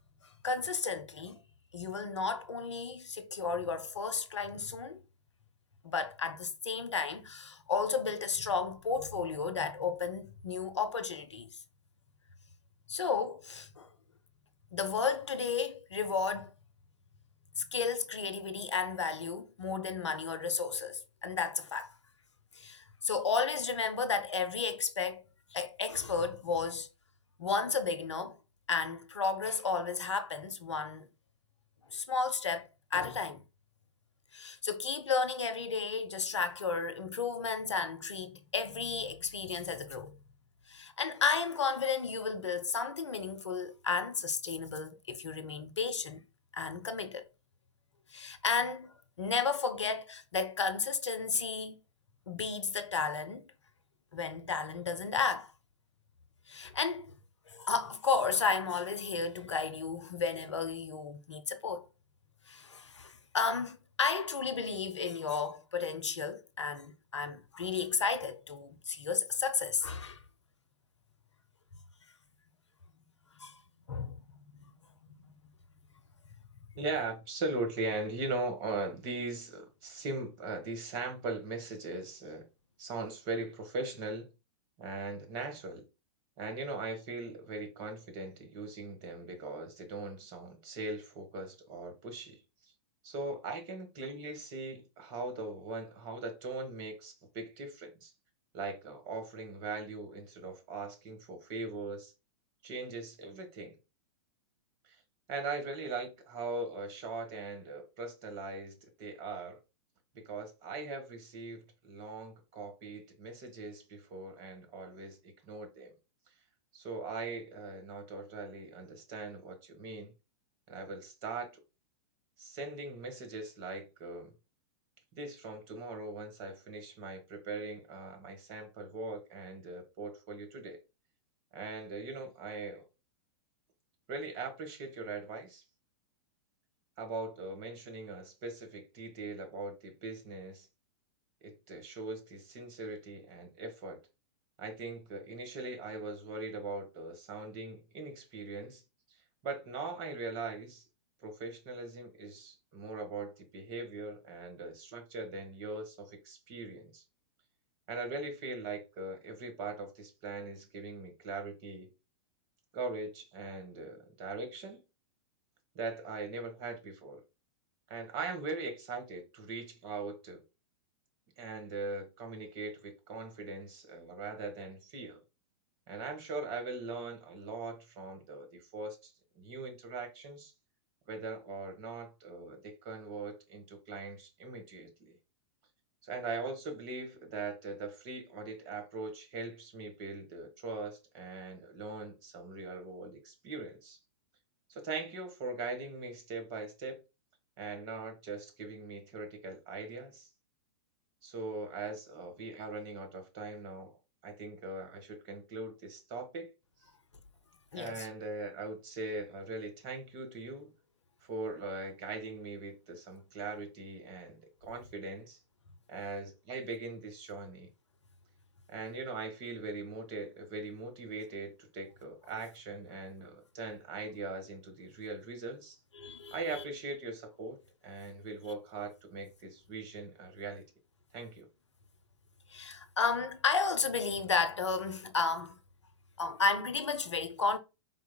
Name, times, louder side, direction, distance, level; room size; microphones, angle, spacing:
voice 1, 0.4-1.4 1.7-5.0 5.8-11.6 12.9-13.9 14.7-16.5 17.6-21.9 22.5-25.2 25.5-26.9 27.4-28.4 28.7-31.1 31.9-33.4 34.3-40.2 40.7-46.2 46.5-47.3 48.1-51.8 52.3-53.4 54.1-55.5 56.5-57.1 57.5-61.9 62.5-70.2 73.4-73.6 73.9-74.2 74.5-75.4 207.7-208.1 226.0-226.6 232.5-235.6 236.2-237.6, left 5 dB, 80° left, 0.6 m, -33 dB
voice 2, 76.7-82.5 82.8-84.3 84.8-85.8 86.4-92.4 93.0-98.1 98.5-102.1 102.6-103.8 104.8-105.0 105.3-109.6 110.1-115.9 116.7-120.1 120.7-121.5 122.4-124.3 125.1-130.8 131.5-132.8 134.1-135.6 137.0-140.7 141.4-144.0 144.6-148.8 149.4-150.8 151.2-157.0 157.9-161.9 162.7-164.8 165.7-167.2 167.9-170.4 171.4-175.2 175.9-180.5 181.1-185.1 186.0-194.0 194.7-197.0 197.6-200.3 201.2-203.9 204.2-206.5 207.7-210.7 211.2-215.4 215.9-217.7 218.7-225.8 226.3-230.6 231.1-231.5, right 3 dB, 45° right, 1.5 m, -40 dB
4.6 x 3.8 x 2.2 m
figure-of-eight pair, 105°, 15 cm